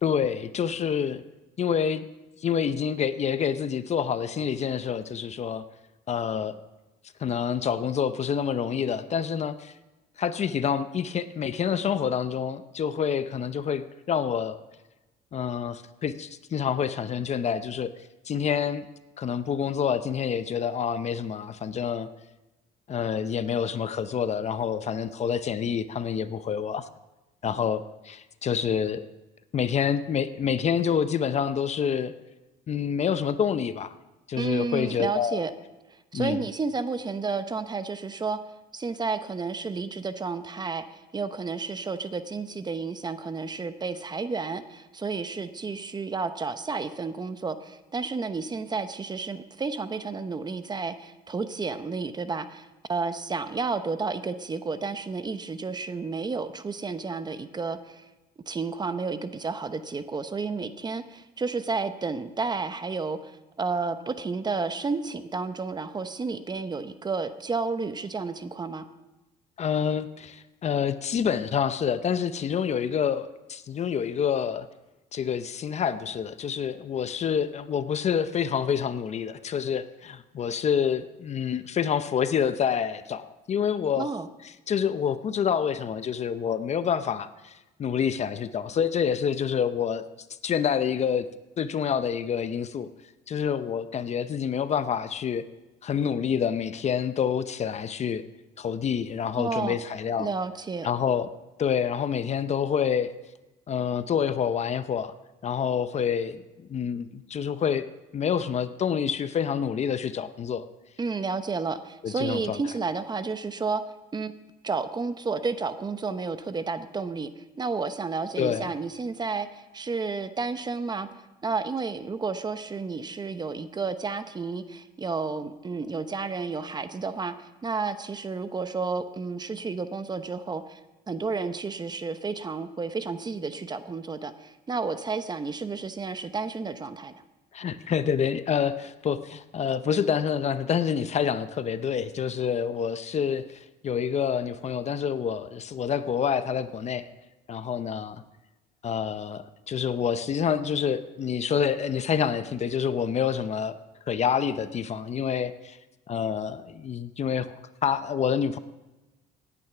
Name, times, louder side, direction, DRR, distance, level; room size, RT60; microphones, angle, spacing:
voice 1, 0.0-1.2 1.6-2.1 2.4-5.6 6.1-6.6 7.2-9.7 10.2-14.6 15.3-17.9 18.3-18.9 19.2-22.1 22.9-26.9 27.4-29.1 29.5-32.1 32.7-33.9 34.3-35.4 36.1-36.4 69.6-74.7 75.1-84.1 84.7-90.0 90.4-91.3 91.6-92.9 93.3-95.4 95.8-98.2 98.6-100.3 100.8-101.3 101.6-103.1 103.7-105.1 105.4-107.9 108.1-110.6 112.0-112.6 118.4-118.7 137.5-147.1 147.5-148.2 148.8-153.8 154.1-155.8 156.1-157.5 157.8-158.6, left 7 dB, 40° left, 13 dB, 0.7 m, -27 dB
voice 2, 34.4-35.5 36.1-38.4 38.7-58.0 58.5-68.9 84.0-84.3 99.4-99.8 100.2-100.9 111.0-113.8 114.1-114.3 114.6-121.1 121.4-130.8 131.1-137.1, right 4 dB, 25° right, 11 dB, 0.9 m, -31 dB
17.0 x 9.6 x 5.9 m, 1.1 s
cardioid pair, 110°, 17 cm